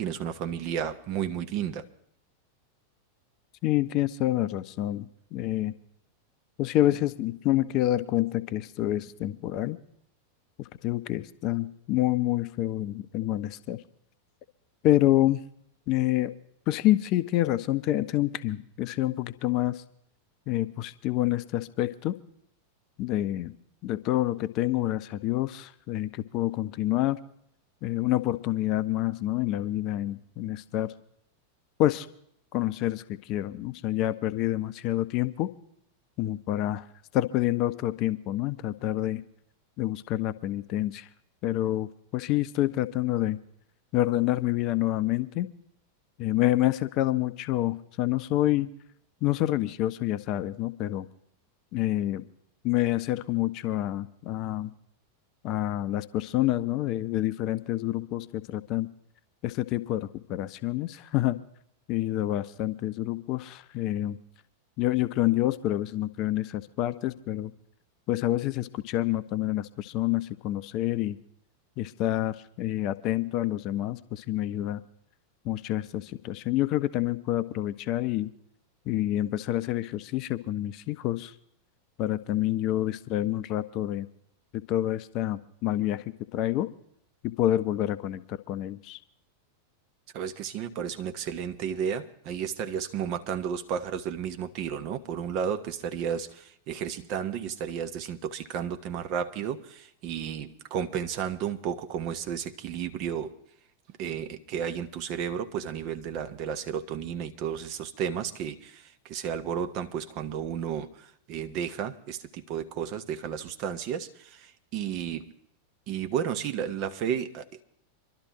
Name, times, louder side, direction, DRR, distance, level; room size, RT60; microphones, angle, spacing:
voice 1, 0.0-1.8 90.1-103.3 104.0-110.9 111.3-115.2 115.9-117.6, right 8 dB, 40° right, 9 dB, 0.8 m, -32 dB
voice 2, 3.6-5.7 6.6-9.8 10.6-13.8 14.8-15.4 15.9-16.3 16.7-19.8 20.5-22.1 23.0-23.5 23.8-27.2 27.8-30.9 31.8-32.1 32.5-35.5 36.2-36.9 37.1-39.2 39.8-41.1 41.4-43.4 43.9-45.5 46.2-48.7 49.2-51.1 51.7-52.2 52.6-54.7 55.4-58.9 59.4-61.4 61.9-64.2 64.8-67.5 68.1-71.2 71.8-74.8 75.4-78.3 78.9-81.3 82.0-84.1 84.5-86.7 87.2-89.0, left 14 dB, 40° left, 13 dB, 0.6 m, -27 dB
25.5 x 12.0 x 3.0 m, 0.70 s
figure-of-eight pair, 90°, 0 cm